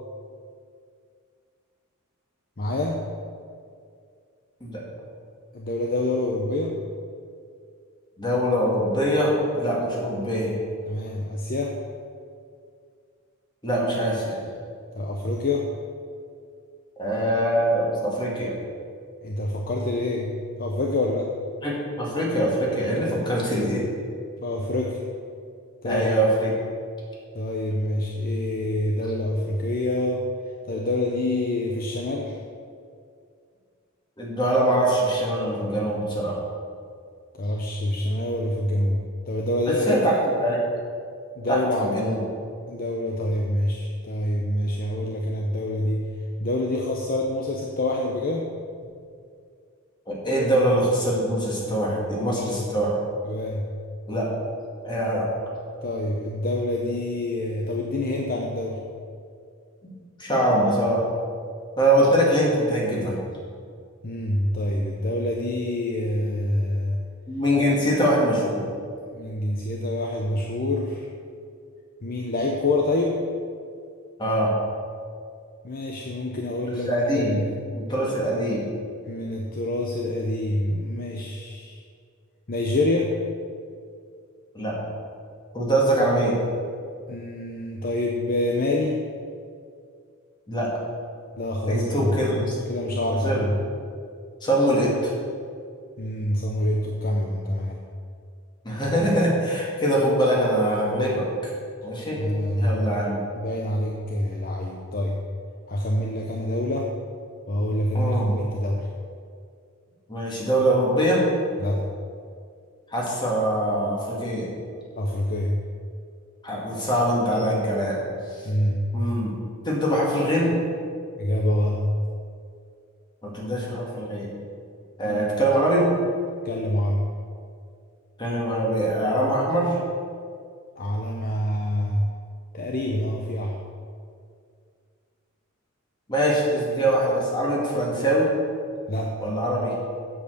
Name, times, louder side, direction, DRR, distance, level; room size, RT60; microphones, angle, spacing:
voice 1, 2.6-3.0 5.5-6.8 10.9-11.9 15.0-15.8 19.2-21.3 24.4-25.0 25.8-26.1 27.3-30.3 30.7-32.4 37.4-40.0 41.4-41.9 42.7-46.1 46.4-48.5 52.2-52.6 53.2-53.7 55.8-58.8 64.0-67.0 67.6-67.8 69.1-71.1 72.0-73.2 75.6-77.5 79.1-81.8 82.5-83.2 87.1-89.0 91.4-92.2 92.7-93.6 96.0-97.8 102.1-102.9 103.3-105.2 105.7-106.9 107.5-108.9 111.6-111.9 115.0-115.6 118.4-118.9 121.2-121.8 125.0-125.3 126.4-127.0 130.8-132.0 132.5-133.6 138.9-139.1, left 1 dB, 45° left, 0 dB, 0.7 m, -26 dB
voice 2, 8.2-10.5 13.6-14.4 17.0-18.5 21.6-23.8 25.8-26.5 34.2-36.4 39.7-40.6 41.5-42.2 50.1-52.9 54.1-54.3 54.8-55.3 60.2-61.0 61.8-63.2 67.3-68.7 74.2-74.5 76.9-77.4 77.7-78.7 84.5-84.8 85.5-86.4 90.5-90.7 91.7-92.6 93.2-93.5 94.4-95.1 98.6-101.2 101.8-102.2 102.6-103.2 107.9-108.3 110.1-111.2 112.9-114.5 116.4-118.0 118.3-118.5 118.9-119.3 119.6-120.5 123.2-124.3 125.0-125.9 128.2-129.8 136.1-138.3 139.2-139.7, right 1 dB, 20° left, -4 dB, 2.3 m, -23 dB
7.8 x 7.1 x 6.6 m, 2.2 s
head